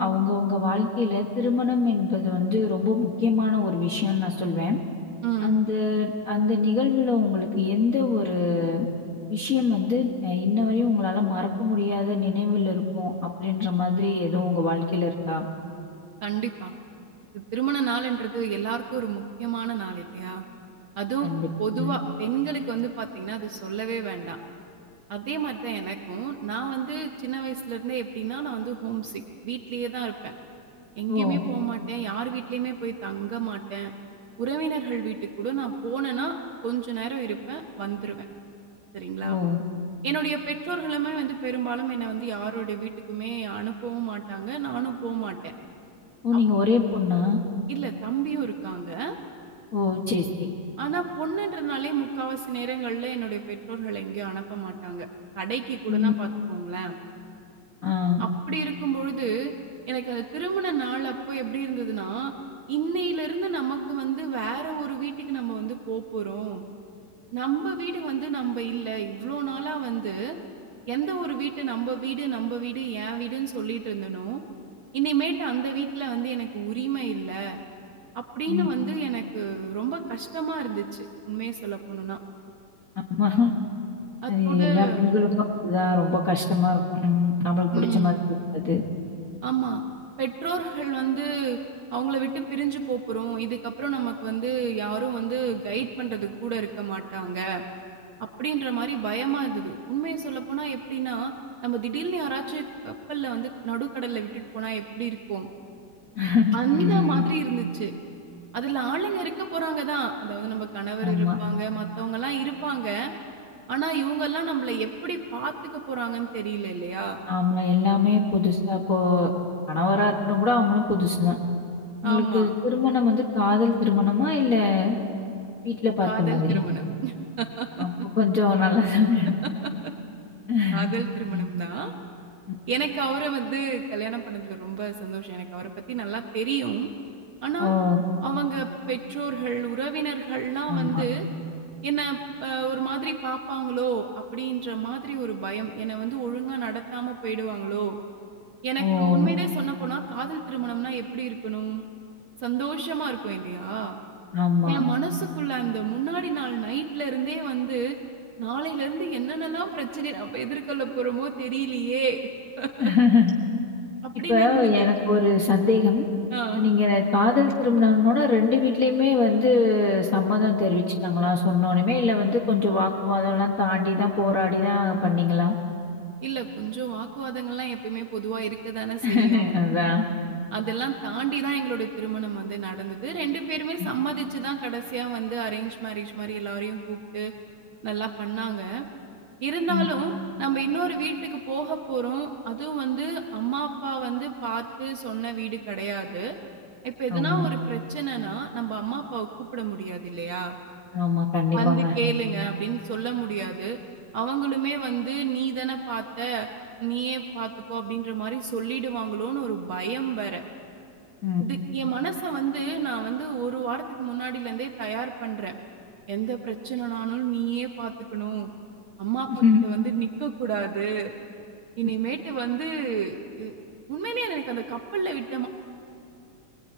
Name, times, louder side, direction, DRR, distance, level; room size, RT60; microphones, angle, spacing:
voice 1, 0.0-4.8 5.4-8.9 9.3-15.4 21.2-21.5 21.7-22.0 31.1-31.4 39.2-39.6 46.2-47.4 49.7-50.5 55.9-56.1 57.8-58.2 78.5-78.7 83.2-83.5 84.3-85.3 85.6-88.1 88.5-88.8 106.1-107.2 111.0-111.4 117.3-119.3 119.7-121.4 122.0-125.0 125.6-126.6 127.8-127.9 128.2-129.3 130.5-130.9 131.3-131.4 137.6-138.0 140.7-141.0 148.8-149.3 154.3-154.8 162.8-163.4 164.3-166.0 166.5-175.5 179.0-180.0 183.8-183.9 189.7-189.9 197.1-197.5 200.9-201.9 211.2-211.4 219.3-219.6, left 4 dB, 40° left, 0 dB, 1.4 m, -22 dB
voice 2, 5.2-5.6 16.2-16.7 17.3-20.4 21.0-21.3 21.6-24.4 25.1-30.3 31.0-33.9 34.4-36.3 36.6-38.2 38.9-39.4 40.0-45.5 47.7-49.2 50.8-55.1 55.4-57.0 58.2-59.5 59.9-62.3 62.7-66.6 67.3-70.4 70.9-74.4 74.9-77.6 78.1-80.9 81.3-82.2 84.2-85.1 87.7-88.2 89.4-89.8 90.2-91.6 91.9-97.6 98.4-101.3 101.6-105.5 106.5-107.9 108.5-113.1 113.7-117.2 122.0-122.5 126.0-127.9 130.7-131.9 132.7-136.9 137.4-137.7 138.2-141.2 141.8-148.0 148.6-151.8 152.4-154.0 154.6-158.0 158.4-162.2 162.6-162.9 164.2-164.9 166.3-166.7 176.2-179.6 180.5-187.3 187.8-188.8 189.4-190.1 190.4-196.4 196.8-200.5 201.5-203.8 204.1-206.5 206.8-210.4 211.4-215.6 216.1-218.5 219.0-221.1 221.8-223.5 223.9-225.5, right 7 dB, 60° right, 3 dB, 1.5 m, -30 dB
24.0 x 20.0 x 9.6 m, 2.6 s
omnidirectional pair, 3.3 m